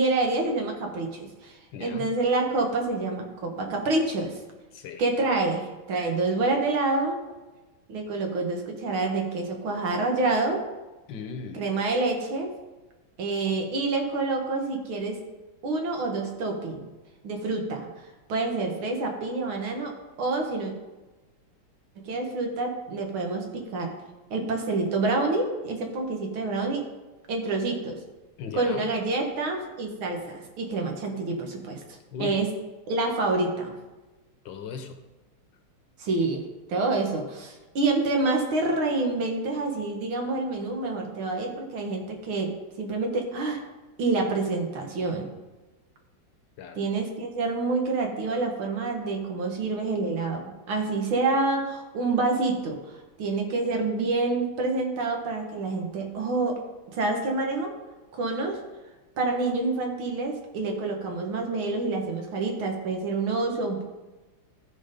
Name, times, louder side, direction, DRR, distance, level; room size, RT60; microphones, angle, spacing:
voice 1, 0.0-4.4 5.0-7.2 7.9-10.6 11.5-12.5 13.2-15.2 15.6-16.9 17.2-17.9 18.3-20.7 22.0-23.9 24.3-26.9 27.3-28.0 28.6-31.8 32.2-32.5 32.9-33.7 36.0-43.6 44.0-45.3 46.8-56.6 56.9-57.8 58.1-58.6 59.2-63.8, right 3 dB, 80° right, 2 dB, 2.2 m, -27 dB
voice 2, 1.7-2.1 4.7-5.0 11.1-11.6 28.4-28.9 32.1-32.5 34.4-35.0 46.6-46.8, left 6 dB, 70° left, 7 dB, 1.5 m, -37 dB
13.5 x 4.5 x 5.2 m, 1.2 s
omnidirectional pair, 2.2 m